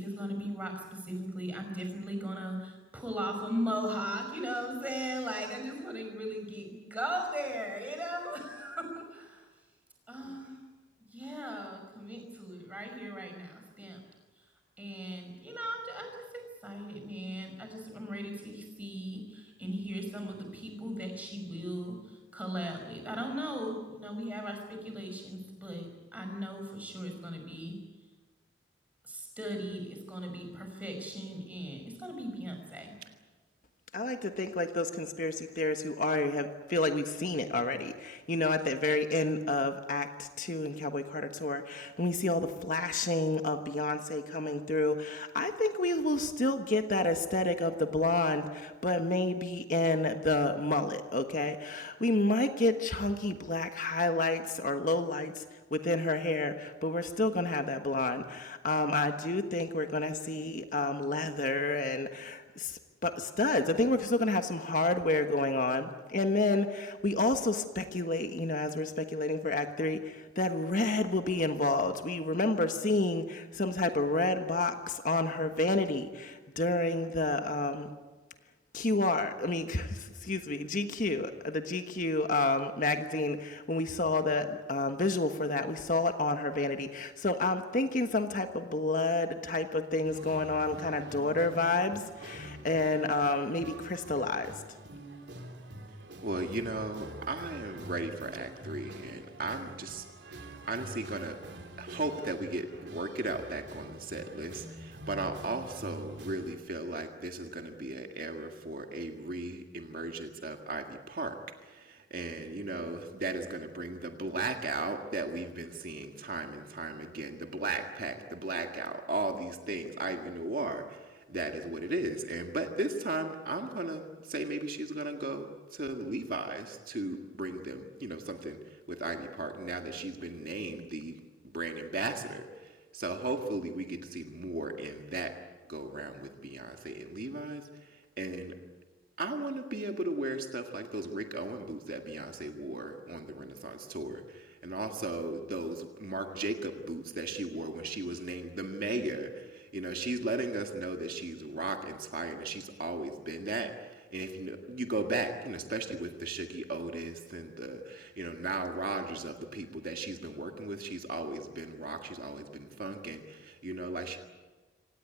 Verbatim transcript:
it's going to be rock specifically. I'm definitely going to pull off a mohawk, you know what I'm saying? Like, I just want to really get go there, you know? um, yeah, commit to it right here, right now, stamped. And, you know, I'm just, I'm just excited, man. I just, I'm ready to see and hear some of the people that she will collab with. I don't know, you know, we have our speculations, but I know for sure it's going to be studied, it's going to be perfection, and it's going to be Beyonce. I like to think like those conspiracy theorists who already have feel like we've seen it already. You know, at the very end of Act Two in Cowboy Carter Tour, when we see all the flashing of Beyonce coming through, I think we will still get that aesthetic of the blonde, but maybe in the mullet, okay? We might get chunky black highlights or lowlights within her hair, but we're still gonna have that blonde. Um, I do think we're gonna see um, leather and studs. I think we're still gonna have some hardware going on. And then we also speculate, you know, as we're speculating for Act Three, that red will be involved. We remember seeing some type of red box on her vanity during the um, Q R, I mean, excuse me, G Q, the G Q um, magazine, when we saw the um, visual for that, we saw it on her vanity. So I'm thinking some type of blood type of things going on, kind of daughter vibes, and um, maybe crystallized. Well, you know, I am ready for Act Three, and I'm just honestly gonna hope that we get work it out back on the set list. But I also really feel like this is gonna be an era for a re-emergence of Ivy Park. And, you know, that is gonna bring the blackout that we've been seeing time and time again, the Black Pack, the blackout, all these things, Ivy Noir. That is what it is. And but this time I'm gonna say maybe she's gonna go to Levi's to bring them, you know, something with Ivy Park now that she's been named the brand ambassador. So hopefully we get to see more in that go around with Beyonce and Levi's. And I want to be able to wear stuff like those Rick Owen boots that Beyonce wore on the Renaissance tour. And also those Marc Jacob boots that she wore when she was named the mayor. You know, she's letting us know that she's rock inspired and she's always been that. And if you know, you go back, you know, especially with the Shuggie Otis and the, you know, Nile Rodgers of the people that she's been working with, she's always been rock, she's always been funk. And, you know, like, she,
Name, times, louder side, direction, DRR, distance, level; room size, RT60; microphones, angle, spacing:
voice 1, 0.0-9.3 10.1-10.6 11.1-14.0 14.8-27.8 29.0-33.0, equal, 10° right, 3 dB, 5.5 m, -38 dB
voice 2, 33.9-55.4 55.7-77.9 78.7-94.6, left 2 dB, 45° left, 7 dB, 1.3 m, -30 dB
sound 1, 90.0-106.6, right 1 dB, 80° right, 3.0 m, -46 dB
voice 3, 96.2-100.0 100.3-101.4 101.8-111.4 111.6-131.2 131.4-135.3 135.7-138.5 139.2-164.2, right 2 dB, 50° right, 5 dB, 1.9 m, -36 dB
25.5 x 18.5 x 9.7 m, 1.3 s
head